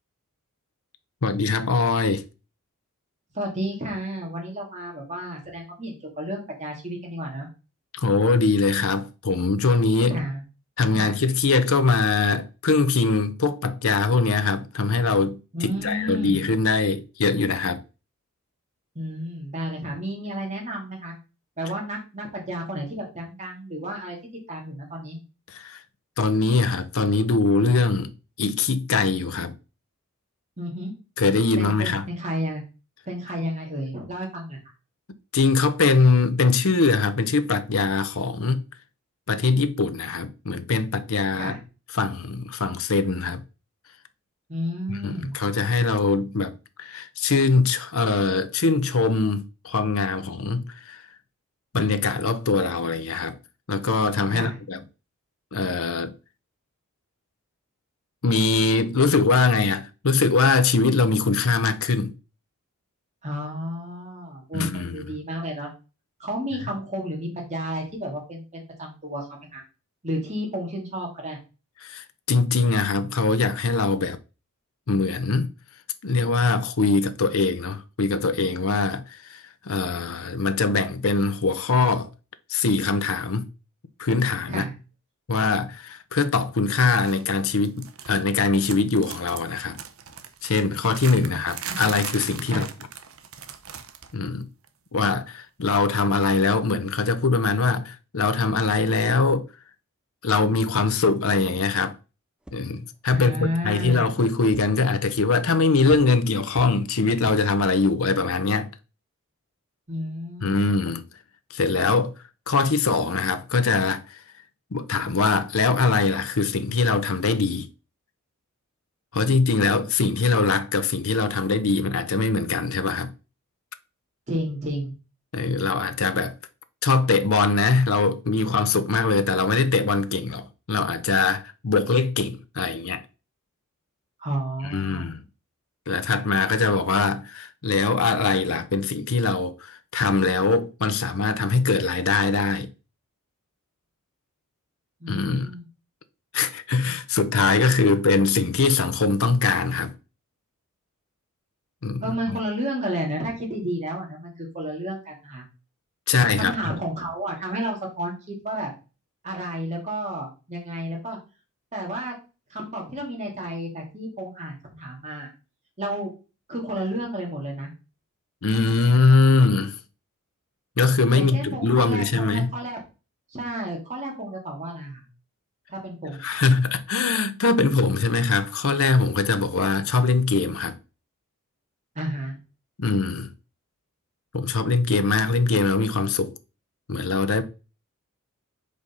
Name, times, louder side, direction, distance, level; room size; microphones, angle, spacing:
voice 1, 1.2-2.2 7.9-10.2 10.8-17.8 25.5-25.8 26.2-28.1 28.4-29.5 31.2-32.1 35.3-38.6 39.3-41.6 41.9-43.4 45.0-51.0 51.7-53.3 53.7-54.8 55.5-56.1 58.2-62.1 64.5-65.0 71.8-74.2 74.9-75.5 76.0-82.1 82.5-83.5 84.0-84.6 85.3-89.8 90.4-92.7 94.1-94.5 94.9-99.5 100.2-101.9 102.5-108.7 110.4-111.0 111.5-112.1 112.5-114.2 114.7-117.7 119.1-123.1 125.3-126.3 126.8-133.0 134.6-135.2 135.9-142.7 145.1-145.5 146.3-149.9 151.8-152.4 156.1-156.5 168.4-169.8 170.8-172.5 176.2-180.8 182.8-183.3 184.3-186.3 186.9-187.4, left 4 dB, 65° left, 0.7 m, -22 dB
voice 2, 3.3-7.5 10.1-10.4 10.9-11.1 15.5-16.4 18.9-21.1 21.6-24.2 24.5-25.2 30.6-30.9 31.6-32.6 33.1-34.6 41.3-41.6 44.5-45.4 54.3-54.6 63.2-65.7 66.2-69.6 70.0-71.4 84.5-84.7 91.1-91.3 91.8-91.9 92.5-92.7 103.1-104.1 109.9-110.7 124.3-124.9 134.2-135.1 145.0-145.6 152.0-155.4 156.3-158.7 159.2-161.2 161.7-162.1 162.5-165.3 165.8-166.1 166.5-167.7 171.1-172.8 173.3-175.1 175.7-176.2 182.0-182.4, equal, 30° right, 2.3 m, -31 dB
sound 1, 86.8-87.2 87.5-88.3 88.6-94.2 94.4-94.7 95.8-95.9, right 8 dB, 65° right, 0.7 m, -38 dB
sound 2, 102.4-102.5 103.1-103.2 103.8-103.9 104.5-104.6 105.2-105.3 105.9-106.0 106.5-106.6 107.1-107.3, right 1 dB, 5° right, 0.5 m, -37 dB
5.2 x 4.0 x 5.3 m
head